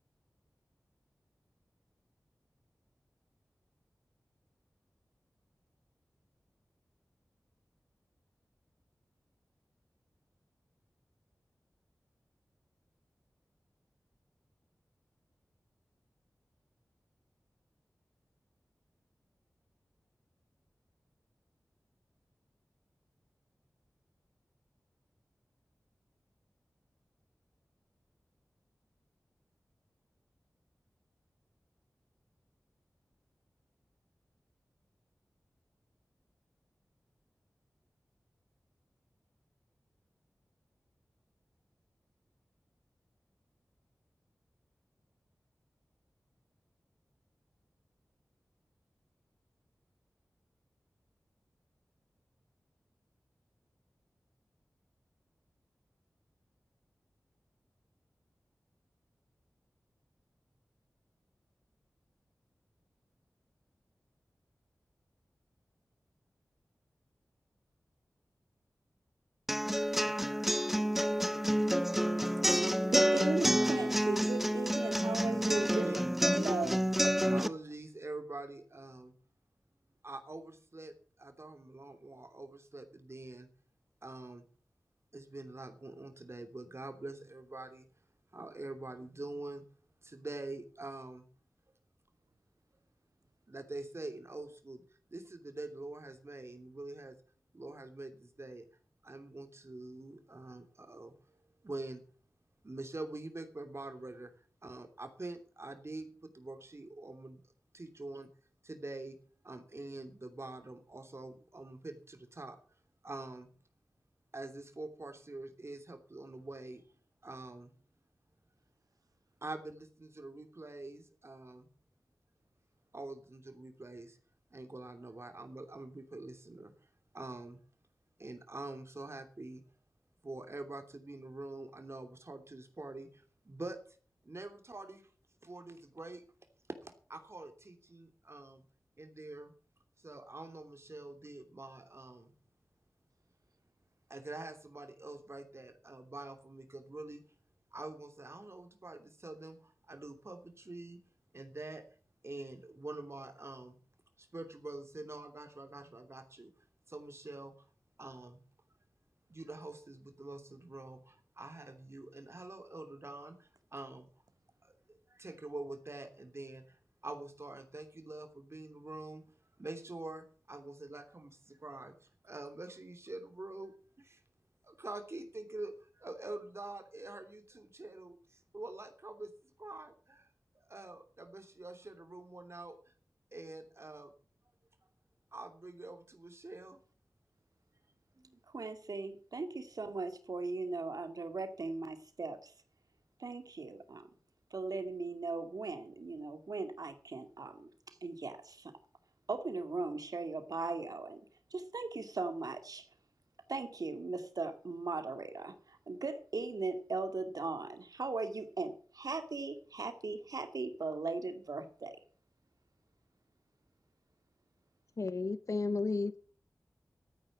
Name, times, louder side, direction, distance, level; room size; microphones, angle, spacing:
sound 1, 69.5-77.5, equal, 5° right, 0.9 m, -29 dB
voice 1, 72.0-76.8 188.5-192.5 193.2-194.1 194.5-197.7 198.0-198.7 199.3-201.2 201.5-202.9 203.5-212.0, right 3 dB, 75° right, 2.0 m, -38 dB
voice 2, 77.0-79.1 80.0-80.9 81.2-83.5 84.0-84.4 85.1-87.9 88.3-89.6 90.0-91.2 93.5-94.8 95.1-97.2 97.5-98.7 99.0-101.1 101.6-102.0 102.6-104.3 104.6-107.4 107.7-108.3 108.6-109.2 109.4-112.6 113.0-113.5 114.3-116.8 117.2-117.7 119.4-121.7 122.9-124.2 124.5-126.7 127.1-127.6 128.2-129.6 130.2-133.1 133.5-133.8 134.2-135.0 135.4-136.2 137.1-138.6 139.0-139.5 140.0-142.3 144.1-147.2 147.7-149.6 149.9-151.0 151.3-151.8 152.2-153.8 154.2-156.5 156.9-157.5 158.0-158.4 159.3-163.4 163.7-164.1 165.1-166.6 167.0-169.2 169.6-171.9 172.2-173.7 174.0-174.2 174.7-175.7 176.0-178.2 178.5-179.3 179.6-180.2 180.7-182.8 183.3-184.1 185.3-186.8 188.3-188.4, right 2 dB, 45° right, 3.0 m, -45 dB
voice 3, 215.0-216.2, left 3 dB, 55° left, 0.7 m, -33 dB
13.5 x 9.5 x 7.3 m
wide cardioid pair, 60°, 6 cm